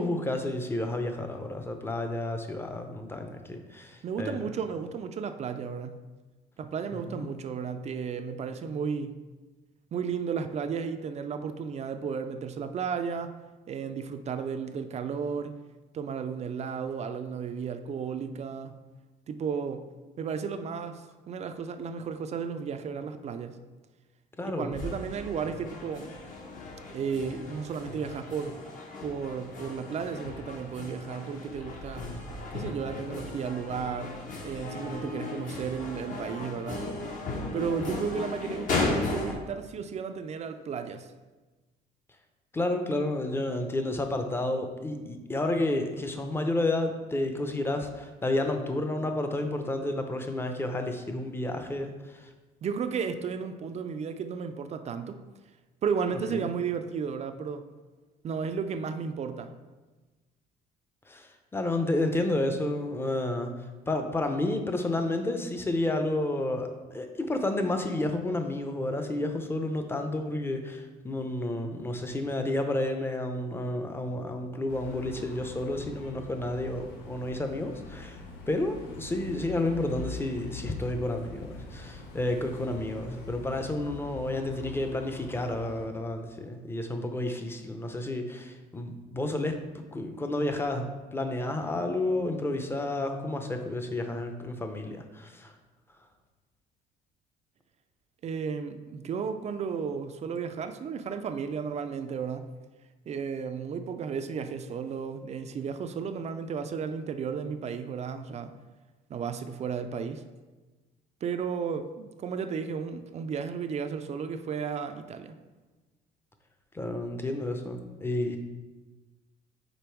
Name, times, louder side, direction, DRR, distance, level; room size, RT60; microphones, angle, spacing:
voice 1, 0.0-4.4 6.9-7.3 24.4-24.7 42.5-52.3 56.3-56.5 61.1-63.5 63.9-78.2 78.5-95.5 116.7-118.4, left 1 dB, 15° left, 5 dB, 0.6 m, -31 dB
voice 2, 4.0-5.9 6.6-9.1 9.9-13.4 13.7-15.5 15.9-18.8 19.3-19.8 20.2-23.6 24.5-26.2 26.9-28.6 29.0-32.1 32.5-36.9 37.5-41.1 52.6-55.2 55.8-57.6 58.2-59.5 98.2-102.5 103.1-108.5 109.1-110.2 111.2-115.4, right 6 dB, 40° right, 8 dB, 0.4 m, -33 dB
sound 1, 24.7-39.3, left 2 dB, 50° left, 1.1 m, -36 dB
sound 2, 74.7-85.9, left 2 dB, 85° left, 1.0 m, -43 dB
5.2 x 4.1 x 4.5 m, 1.2 s
cardioid pair, 110°, 17 cm